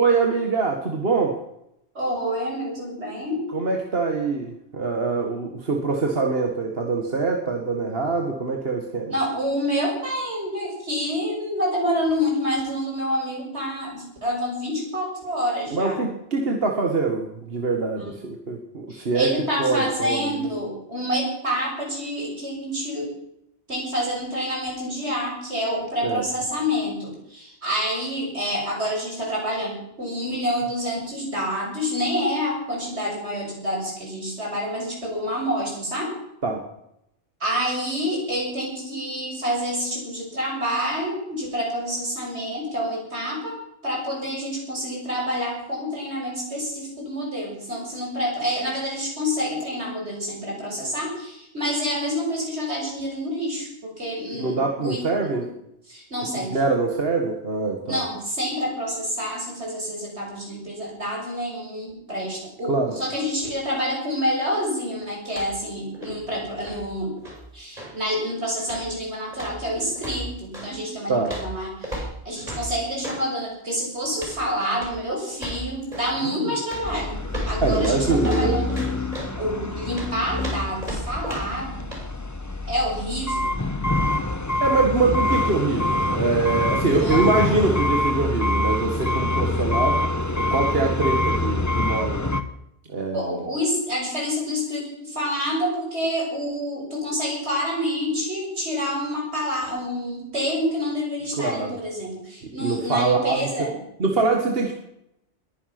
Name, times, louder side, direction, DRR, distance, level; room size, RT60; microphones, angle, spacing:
voice 1, 0.0-1.4 3.5-9.1 15.7-19.3 19.6-20.4 26.0-26.2 36.4-36.6 54.4-55.5 56.5-58.0 62.7-62.9 71.1-71.3 77.6-78.6 84.6-90.0 90.4-92.2 92.9-93.5 101.3-101.7 102.6-103.4 104.0-104.7, right 3 dB, 65° right, 2 dB, 2.0 m, -24 dB
voice 2, 1.9-3.4 9.1-16.0 18.0-18.2 18.9-23.1 23.7-36.1 37.4-55.3 55.9-56.6 57.9-67.1 67.5-72.0 72.2-77.2 77.5-78.8 79.4-82.0 82.7-83.6 87.0-87.3 90.8-90.9 93.1-103.8, equal, 90° right, -2 dB, 6.8 m, -28 dB
sound 1, 65.3-65.7 65.9-68.0 68.6-69.0 69.3-70.7 71.2-73.3 74.1-74.4 74.7-75.0 75.3-76.2 76.7-79.4 79.9-81.6 81.9-82.1, right 1 dB, 40° right, 6.3 m, -35 dB
sound 2, 76.8-92.4, left 1 dB, 15° left, 1.1 m, -25 dB
21.0 x 10.0 x 5.9 m, 0.79 s
omnidirectional pair, 1.1 m